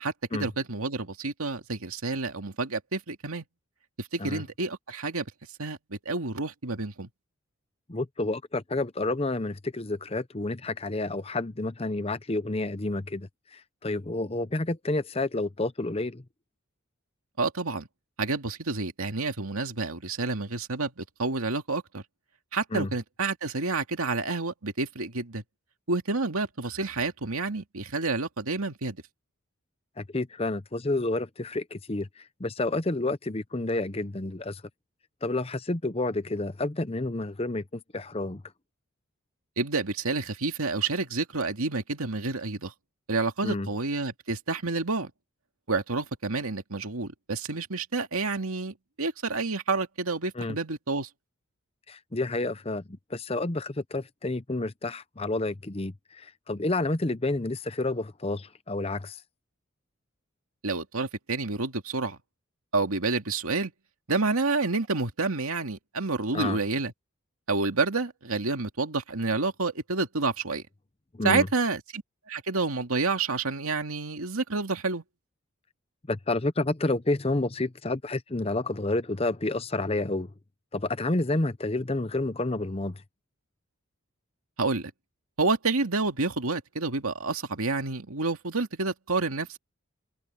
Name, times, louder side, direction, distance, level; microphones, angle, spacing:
voice 1, 0.0-3.5 4.0-5.3 5.6-7.1 17.4-17.9 18.2-22.0 22.5-25.4 25.9-29.0 39.6-42.7 43.1-45.1 45.7-51.1 60.6-62.2 62.7-63.7 64.1-66.9 67.5-70.6 71.2-72.0 72.3-75.0 84.6-84.9 85.4-89.6, right 3 dB, 85° right, 2.3 m, -29 dB
voice 2, 7.9-16.2 22.7-22.9 30.0-34.6 35.2-38.4 43.4-43.7 50.4-50.6 51.9-59.2 66.3-66.6 71.1-71.5 76.1-80.3 80.7-83.0, left 2 dB, 25° left, 0.7 m, -30 dB
head